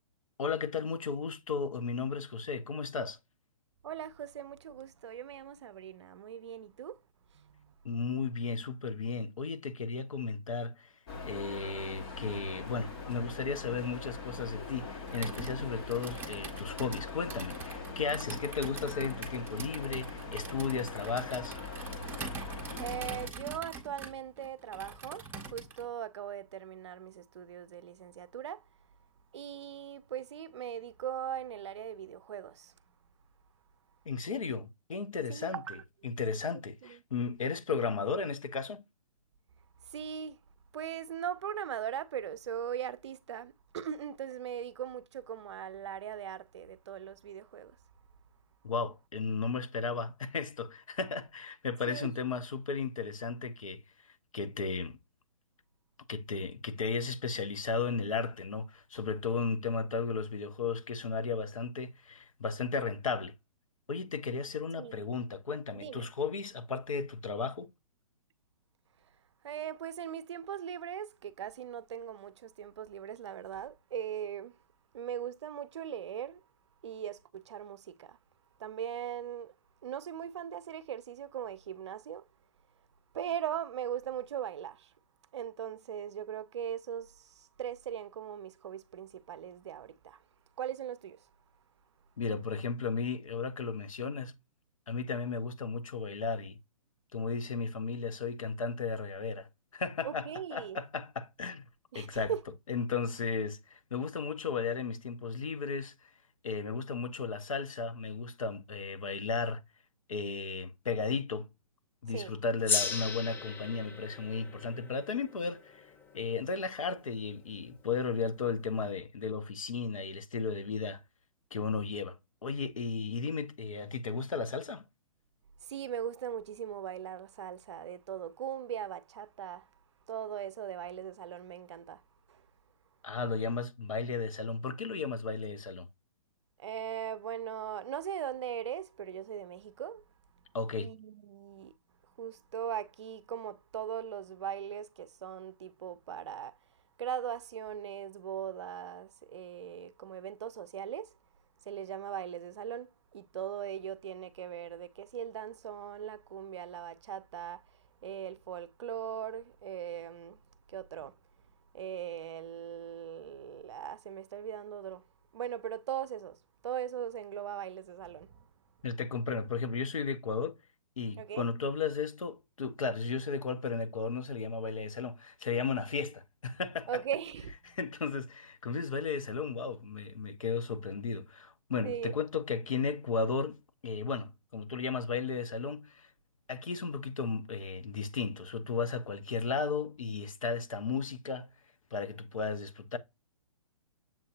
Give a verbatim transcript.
Hola, ¿qué tal? Mucho gusto. Mi nombre es José. ¿Cómo estás? Hola José, mucho gusto. Yo me llamo Sabrina. Muy bien, ¿y tú? Muy bien, súper bien. Oye, te quería comentar eh, que, bueno, me gustaría saber muchas cosas de ti, en especial sobre todo eh, tus hobbies. Cuéntame, ¿qué haces? ¿Qué te gusta hacer en tu tiempo libre? ¿Estudias? ¿Trabajas? Eh, yo actualmente trabajo, justo acabo de terminar mis estudios de licenciatura y pues sí, me dedico en el área de videojuegos. ¿En serio? Qué Sí, interesante, interesante. sí. Mm, ¿Eres programador en este caso? Sí, pues no programadora, pero soy artista, entonces me dedico mucho como al área de arte de todos los videojuegos. Wow, no me esperaba esto. Me parece un Sí, tema súper interesante que, que te, que te, que te hayas especializado en el arte, ¿no? Sobre todo en un tema tal de los videojuegos, que es un área bastante, bastante rentable. Oye, te quería hacer una sí. pregunta. Cuéntame, ¿tus Dime. hobbies, aparte de tu trabajo? Eh, pues en mis tiempos libres, que casi no tengo muchos tiempos libres, la verdad, eh, me gusta mucho leer y escuchar música. También no soy muy fan de hacer ejercicio como de gimnasio, pero me gusta mucho bailar. Entonces yo creo que esos tres serían como mis hobbies principales de ahorita. ¿Cuáles son los tuyos? Mira, por ejemplo, a mí, ahora que lo mencionas, a mí también me gusta mucho bailar y, como dice mi familia, soy cantante de regadera. Ok. Exacto. Entonces, me gusta mucho bailar en mis tiempos libres, eh, me gusta mucho la salsa, me gusta eh, bailar eh, pegadito, Sí, disfrutar de la- una buena compañía, me parece muy importante para también poder eh, relajarte y, y poder olvidar todo el tema de, de la oficina y el estilo de vida que uno lleva. Oye, y, y dime, eh, ¿a ti te gusta la salsa? sí, me gusta muchísimo bailar salsa, de todo, cumbia, bachata, todo eso de bailes de salón me encanta. Ah, lo llamas baile de salón. ¿Por qué lo llamas baile de salón? Eh, bueno, no sé de dónde eres, pero yo soy de México. Ok. Y justo aquí como todos los bailes que son tipo para graduaciones, bodas, eh, como eventos sociales, se les llama bailes de salón. Y todo ello tiene que ver de que si el danzón, la cumbia, la bachata, el folclore, eh, ¿qué otro? El... ah, se me está olvidando otro. Bueno, pero todos esos, todo eso se engloba bailes de salón. Mira, te comprendo. Por ejemplo, yo soy de Ecuador y ¿Ok? cuando tú hablas de esto, tú, claro, yo soy de Ecuador, pero en Ecuador no se le llama baile de salón, se le llama una fiesta. Ok. Entonces, como dices baile de salón, wow, me, me quedo sorprendido. Bueno, te Sí, cuento que aquí en Ecuador, eh, bueno, como tú lo llamas baile de salón, aquí es un poquito eh, distinto. O sea, tú vas a cualquier lado y está esta música para que tú puedas disfrutar.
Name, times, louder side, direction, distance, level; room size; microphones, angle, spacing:
voice 1, 0.4-3.2 7.8-10.9 11.2-21.6 34.1-35.8 36.0-38.8 48.6-55.0 56.1-63.3 63.9-67.7 92.2-94.4 94.9-96.6 97.1-101.7 101.9-102.3 102.7-106.1 106.4-109.6 110.1-111.5 112.0-115.9 116.1-121.0 121.5-122.2 122.4-124.8 133.0-135.9 140.5-140.9 168.8-170.6 171.0-176.9 177.7-186.1 186.5-191.5 191.9-193.0, left 5 dB, 70° left, 0.8 m, -34 dB
voice 2, 3.8-7.0 7.3-7.7 22.8-28.6 29.3-32.7 35.3-35.8 36.8-37.0 39.9-40.4 40.7-47.8 51.9-52.1 64.8-65.0 65.8-66.1 69.4-74.6 74.9-76.4 76.8-78.2 78.6-79.5 79.8-82.3 83.1-84.9 85.3-90.2 90.6-91.2 100.0-100.8 101.9-102.4 112.1-112.3 125.6-129.7 130.1-132.0 132.3-132.4 136.6-140.0 140.8-141.7 142.2-146.6 147.0-151.1 151.7-157.6 158.0-160.4 160.7-161.2 161.7-165.0 165.3-166.4 166.6-168.5 171.2-171.5 176.9-177.7 181.8-182.1, right 9 dB, 55° right, 0.5 m, -39 dB
London Paddington Station concourse mid-morning, 11.1-23.3, left 4 dB, 45° left, 1.4 m, -42 dB
Computer keyboard, 15.1-25.9, right 4 dB, 10° right, 0.9 m, -44 dB
Gong, 112.6-117.4, left 5 dB, 10° left, 0.4 m, -36 dB
7.2 x 2.7 x 2.5 m
figure-of-eight pair, 125°, 18 cm